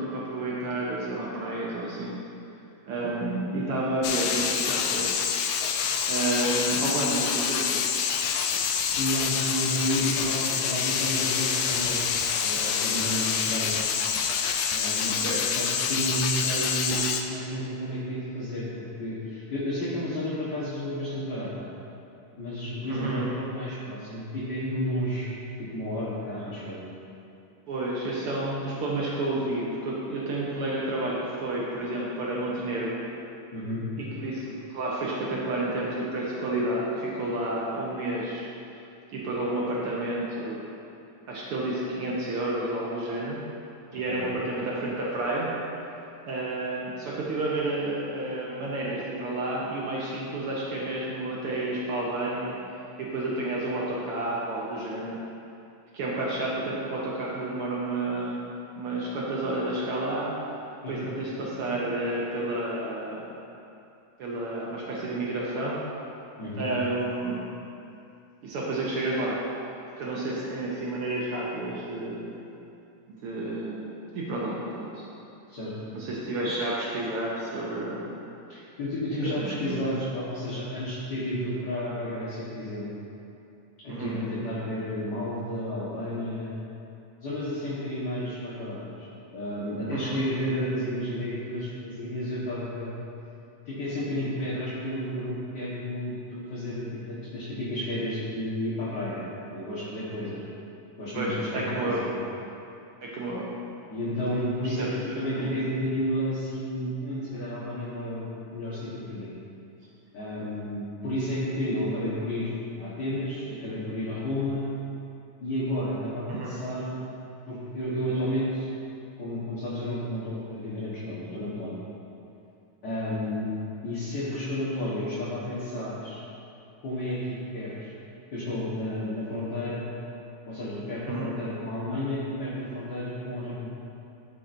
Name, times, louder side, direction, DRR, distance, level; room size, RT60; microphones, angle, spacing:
voice 1, 0.0-2.1 2.9-5.3 6.1-7.6 15.1-15.4 22.9-23.3 27.7-33.0 34.0-38.4 39.1-40.7 41.3-43.4 43.9-45.5 46.3-52.5 53.0-55.2 55.9-58.4 58.8-60.3 60.9-63.3 64.2-65.8 66.6-67.4 68.4-69.4 70.0-72.4 73.1-75.0 75.9-78.1 79.2-79.8 83.9-84.2 89.9-90.2 101.1-102.0 103.0-103.4 104.6-104.9 105.3-105.5 116.3-116.5 131.1-131.3, right 2 dB, 75° right, -5 dB, 1.3 m, -30 dB
sound 1, 4.0-17.2, left 7 dB, 80° left, 1.7 m, -27 dB
voice 2, 9.0-12.0 12.3-13.8 14.7-21.6 22.4-25.3 25.7-26.8 33.5-33.8 44.1-44.2 60.8-61.0 66.4-66.7 75.5-75.7 78.5-82.9 83.8-86.5 87.2-89.1 89.3-92.9 93.6-99.2 99.5-100.4 101.0-102.1 103.9-109.3 110.1-112.5 112.8-114.6 115.4-117.0 117.5-118.7 119.2-121.8 122.8-123.5 123.8-126.2 126.8-127.9 128.3-129.8 130.5-133.7, equal, 50° left, -11 dB, 1.2 m, -31 dB
12.0 x 5.9 x 2.6 m, 2.7 s
omnidirectional pair, 3.6 m